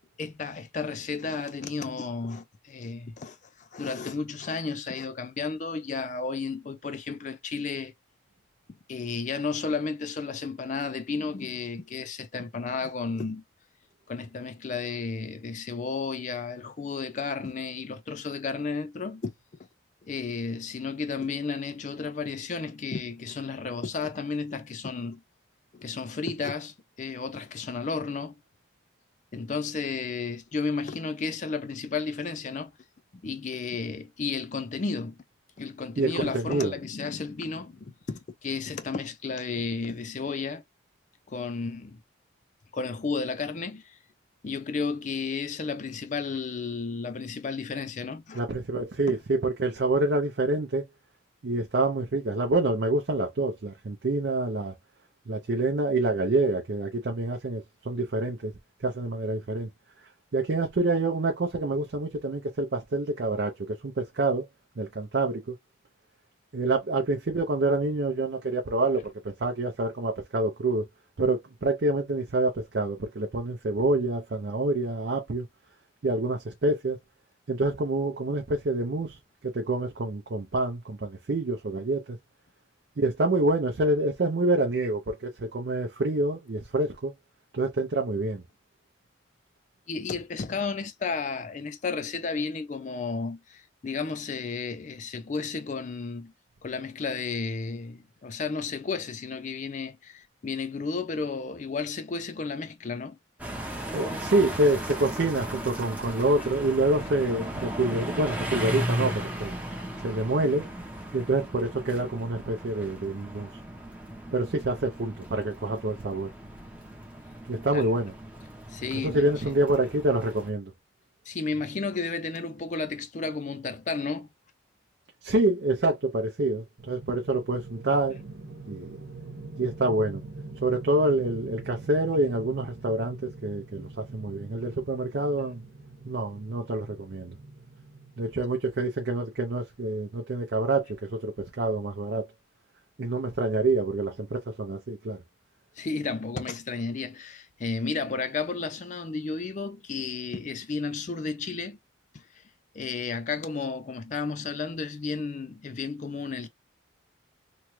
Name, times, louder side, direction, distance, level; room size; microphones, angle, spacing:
voice 1, 0.2-7.9 8.9-13.4 14.1-19.3 20.0-25.2 25.7-28.3 29.3-32.7 33.1-35.2 35.6-40.6 41.3-42.0 42.7-44.0 44.4-48.4 49.1-49.2 89.9-96.3 96.6-103.2 117.7-117.8 118.7-119.4 121.3-124.3 145.8-151.8 152.1-152.2 152.7-156.5, left 4 dB, 40° left, 0.4 m, -33 dB
voice 2, 36.0-36.7 48.3-50.9 51.4-54.7 55.3-58.5 58.8-59.7 60.3-64.4 64.8-65.5 66.5-70.8 71.2-75.5 76.0-77.0 77.5-82.2 83.0-87.1 87.5-88.4 103.9-109.5 110.0-110.7 111.1-113.5 114.3-116.3 117.5-118.1 119.0-120.7 125.2-128.2 128.7-129.0 129.6-130.2 130.6-135.6 136.0-137.3 138.2-142.3 143.0-145.2, right 2 dB, 60° right, 0.5 m, -27 dB
sound 1, 103.4-120.5, right 1 dB, 5° right, 0.6 m, -36 dB
sound 2, 126.8-139.0, right 3 dB, 75° right, 1.0 m, -44 dB
3.0 x 2.2 x 3.0 m
head